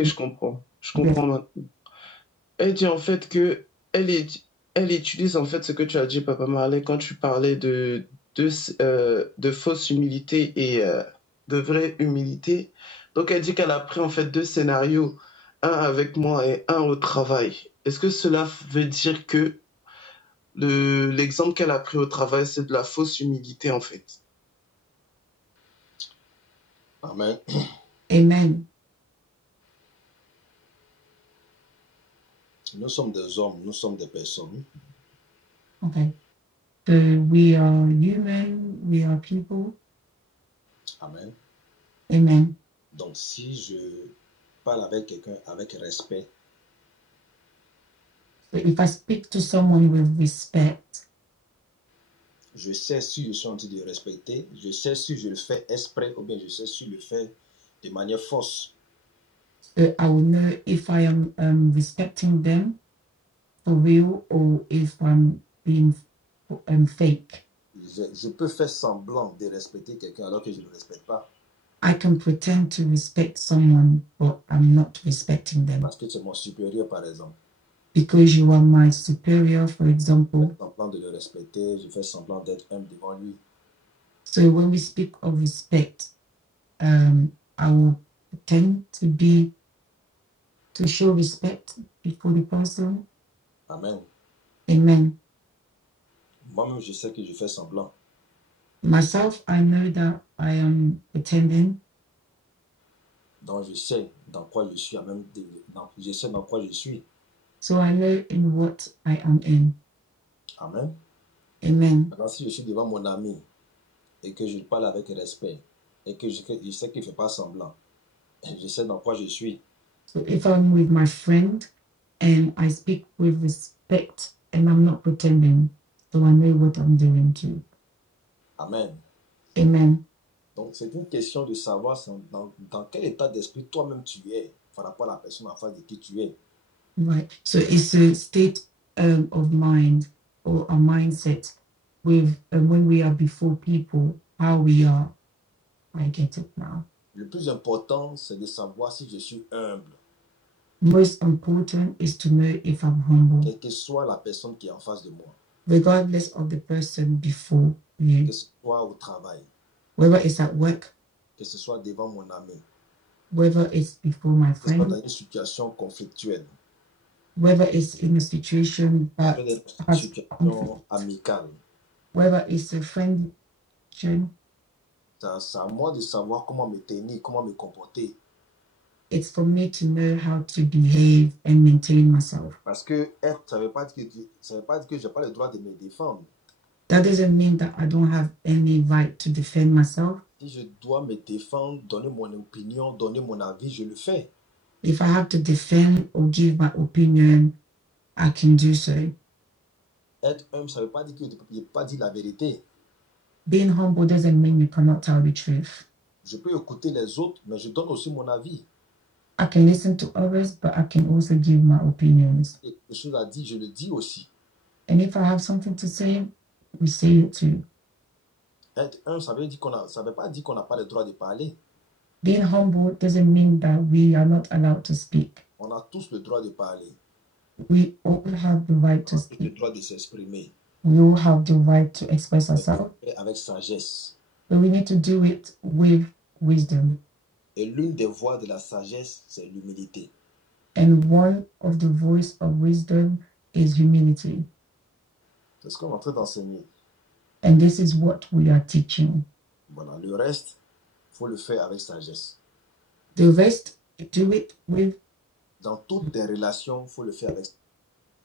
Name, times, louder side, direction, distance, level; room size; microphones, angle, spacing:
voice 1, 0.0-1.7 1.9-2.2 2.6-3.6 3.9-4.4 4.8-8.1 8.4-11.1 11.5-15.3 15.6-19.6 19.9-20.2 20.5-24.0, left 3 dB, 20° left, 0.4 m, -23 dB
voice 2, 27.0-27.8 32.7-34.6 41.0-41.4 42.9-44.1 44.7-46.3 52.5-57.3 57.8-58.7 67.7-71.3 75.8-77.3 80.6-83.4 93.7-94.1 96.4-97.9 103.4-107.0 110.6-111.0 112.2-113.4 114.2-115.6 116.1-117.7 118.4-119.6 128.6-129.0 130.6-134.5 134.8-136.3 147.1-150.0 153.4-155.3 158.3-159.5 161.4-162.6 164.8-166.5 169.4-169.6 169.9-170.1 170.4-171.6 175.2-178.1 182.7-186.3 190.4-194.3 200.2-202.6 206.2-208.6 212.9-214.2 218.8-221.6 225.6-227.0 229.1-229.2 229.5-230.5 232.5-232.6 233.0-234.1 237.6-240.1 245.6-246.6 249.7-250.4 251.2-252.3 255.6-257.5, left 4 dB, 60° left, 0.6 m, -30 dB
voice 3, 28.1-28.6 35.8-36.1 36.9-39.7 42.1-42.5 48.5-50.7 59.8-62.8 63.7-65.4 65.7-65.9 66.7-67.2 71.8-75.9 77.9-80.5 84.3-85.9 86.8-87.3 87.6-88.0 88.5-89.5 90.7-91.6 92.2-93.0 94.7-95.1 98.8-101.8 107.6-109.7 111.6-112.1 120.1-121.7 122.2-123.6 123.9-124.3 124.5-125.7 126.1-127.6 129.6-130.0 137.0-138.5 139.0-140.0 140.4-141.4 142.0-145.1 145.9-146.8 150.8-153.5 155.7-158.3 160.0-160.8 163.3-164.9 167.4-169.4 169.9-170.0 170.4-170.5 172.1-173.3 174.0-174.3 179.1-182.6 186.9-190.2 194.8-197.5 198.2-199.1 203.5-205.8 209.4-212.5 214.9-216.3 216.8-217.6 222.2-225.3 227.7-229.5 230.8-232.9 234.5-235.4 235.6-236.1 236.4-237.0 240.8-243.2 243.5-244.4 247.4-249.2 253.2-253.6 254.1-254.4 254.7-254.9, right 2 dB, 50° right, 0.8 m, -19 dB
3.9 x 3.0 x 2.5 m
head